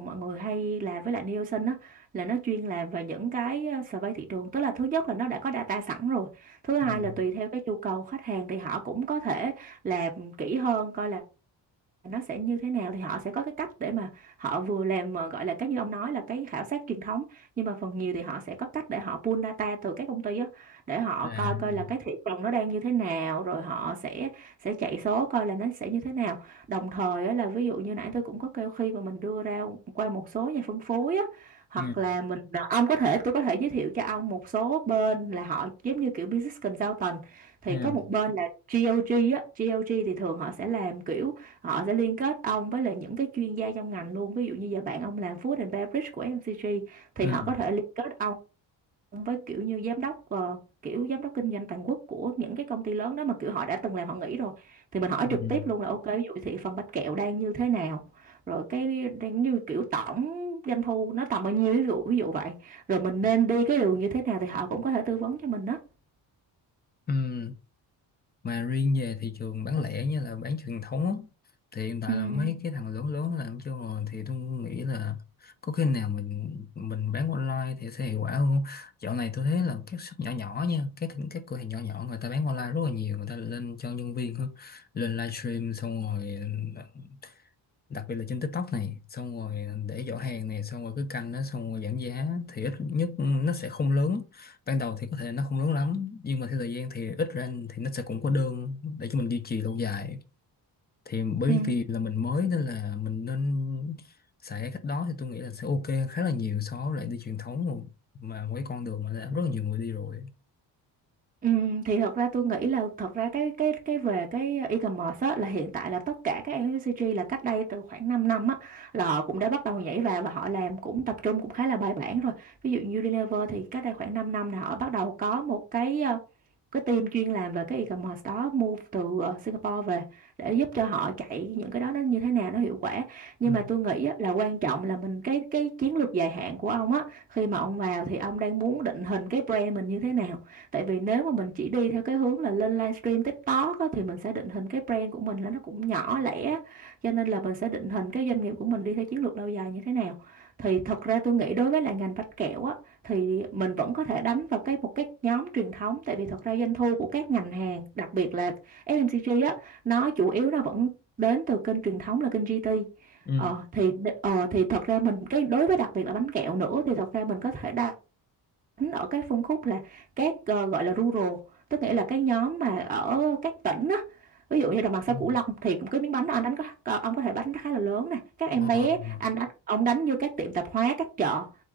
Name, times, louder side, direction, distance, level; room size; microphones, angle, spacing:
voice 1, 0.0-11.2 12.0-48.4 49.1-65.8 72.1-72.5 101.5-101.8 111.4-126.2 126.7-152.8 153.0-162.9 163.4-167.9 168.8-171.4 171.7-174.0 174.5-181.5, right 6 dB, 20° right, 0.6 m, -29 dB
voice 2, 6.9-7.2 21.2-21.9 31.8-32.0 37.7-38.0 47.2-47.6 55.2-55.6 67.1-67.5 68.4-71.3 71.7-87.3 87.9-100.2 101.1-104.1 104.4-107.9 108.2-110.3 133.4-133.7 163.3-163.5 175.1-175.4 178.5-179.2, left 5 dB, 25° left, 0.4 m, -31 dB
3.8 x 2.3 x 3.6 m
cardioid pair, 115°, 43 cm